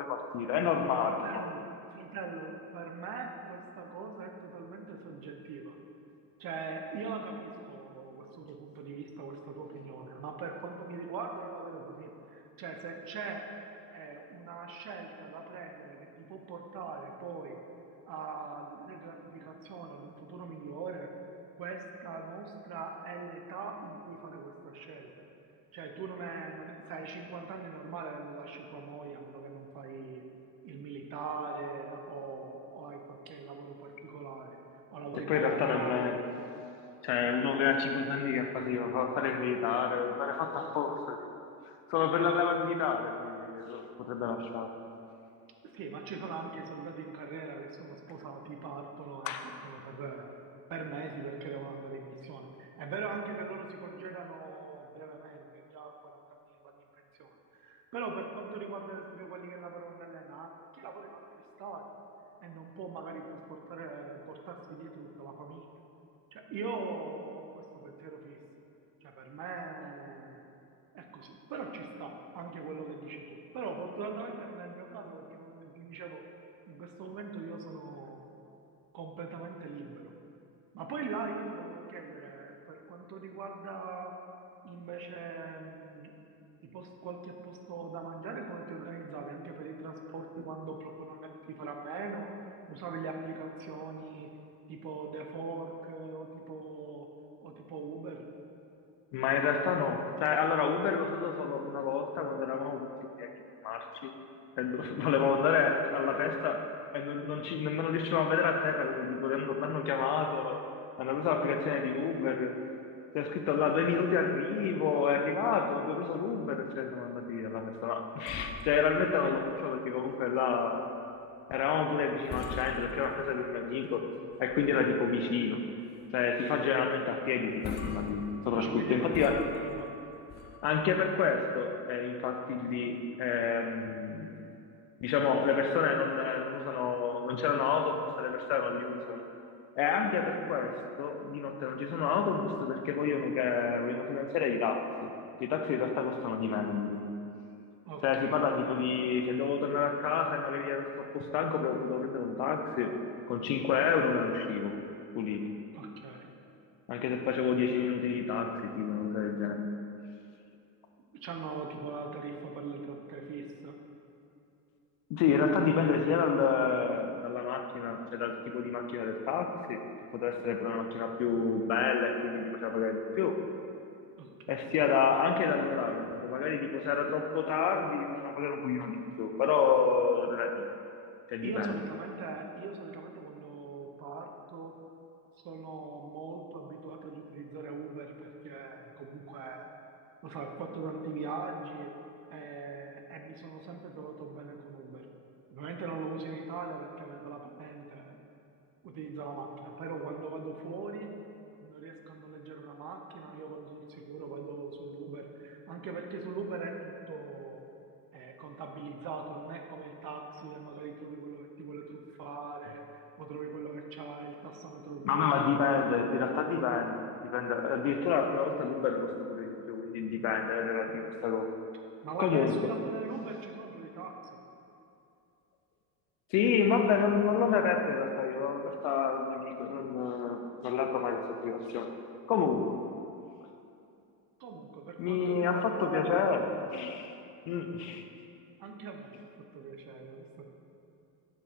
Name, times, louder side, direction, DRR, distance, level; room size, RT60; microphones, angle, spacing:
voice 1, 0.0-1.5 35.1-36.2 37.0-41.2 41.9-44.7 49.3-49.4 99.1-102.9 103.2-103.3 103.6-104.1 104.6-106.7 106.9-110.6 111.0-112.5 113.1-120.8 121.5-124.1 124.4-125.6 126.1-129.4 130.6-134.3 135.0-139.2 139.8-145.1 145.4-147.0 148.0-153.0 153.3-154.8 155.1-155.5 156.9-159.6 165.1-169.8 170.1-173.4 174.5-180.7 181.3-181.7 215.0-221.5 222.2-222.6 226.3-231.9 232.3-232.7 235.0-237.1 237.5-238.0, left 6 dB, 60° left, 6 dB, 0.6 m, -30 dB
voice 2, 1.0-5.8 6.4-13.4 13.9-17.6 18.1-21.1 21.6-25.2 25.7-30.2 30.6-34.6 34.9-36.1 45.6-50.3 50.7-56.2 56.6-61.2 61.6-61.8 62.4-65.7 66.3-68.4 69.0-70.4 70.9-76.2 76.7-78.2 78.9-80.1 80.7-84.1 84.6-86.1 86.6-94.3 94.7-97.1 97.4-98.3 105.8-106.2 119.2-119.4 128.4-129.9 147.9-148.5 155.7-156.3 161.1-163.8 174.2-174.6 181.4-184.7 185.4-189.7 190.2-191.9 192.3-195.1 195.5-198.2 198.8-201.1 201.6-207.6 208.1-215.8 222.0-224.1 234.4-236.2 238.6-239.3 239.5-240.4, right 4 dB, 45° right, 4 dB, 0.8 m, -42 dB
sound 1, 118.3-120.1 120.4-120.6 121.1-121.3 121.8-122.0 122.3-123.6 124.1-125.0 125.3-125.4 125.9-126.1 126.4-126.5 127.1-127.2 127.5-131.2, left 4 dB, 25° left, 0.4 m, -43 dB
7.7 x 4.1 x 3.6 m, 2.6 s
supercardioid pair, 100°, 49 cm